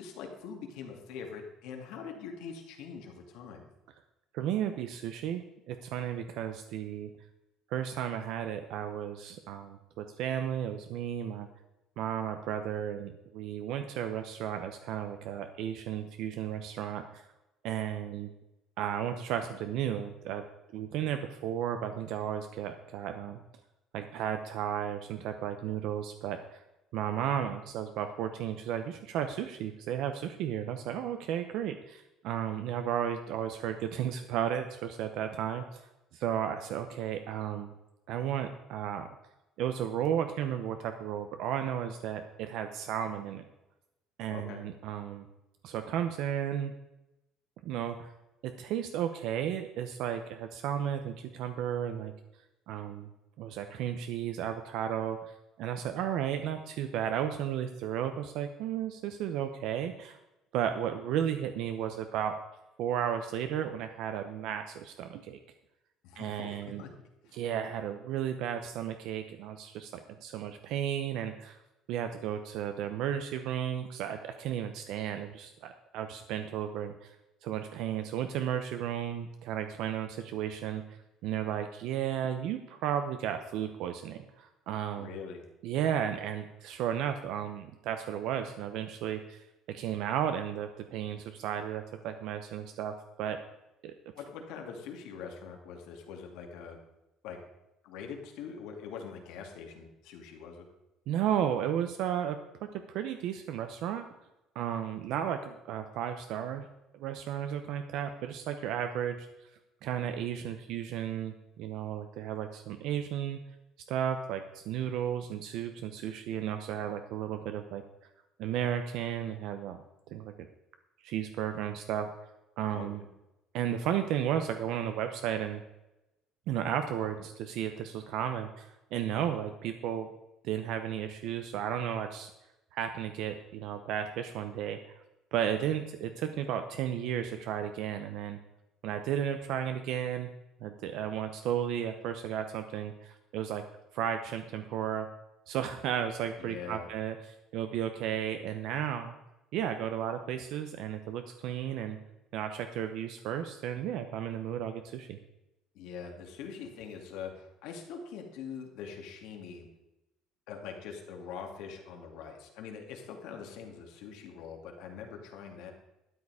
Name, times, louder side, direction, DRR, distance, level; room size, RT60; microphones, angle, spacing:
voice 1, 0.0-3.7 44.3-44.6 66.0-66.9 67.2-67.4 85.0-85.4 94.1-96.8 97.2-97.4 97.8-100.7 122.7-122.9 146.4-146.9 155.7-159.7 160.5-165.7, left 6 dB, 75° left, 2 dB, 2.4 m, -43 dB
voice 2, 4.3-7.1 7.7-11.5 12.0-17.2 17.6-18.3 18.8-20.4 20.7-23.4 23.9-26.6 26.9-35.8 36.1-37.7 38.1-39.1 39.6-43.4 44.2-45.3 45.6-46.7 47.6-48.1 48.4-52.1 52.7-53.1 53.4-60.2 60.5-62.4 62.8-65.4 66.2-66.8 67.3-71.6 71.9-77.1 77.4-80.8 81.2-85.1 85.6-93.4 93.8-93.9 101.1-104.0 104.5-106.7 107.0-109.3 109.8-113.4 113.9-117.8 118.4-119.8 120.1-120.3 121.0-122.1 122.6-123.0 123.5-125.6 126.5-130.1 130.4-132.3 132.7-134.8 135.3-138.4 138.8-140.3 140.6-143.6 143.9-145.1 145.5-147.2 147.5-149.1 149.5-152.0 152.3-155.2, right 9 dB, 60° right, 8 dB, 0.8 m, -34 dB
12.5 x 9.8 x 4.9 m, 0.94 s
cardioid pair, 175°, 0 cm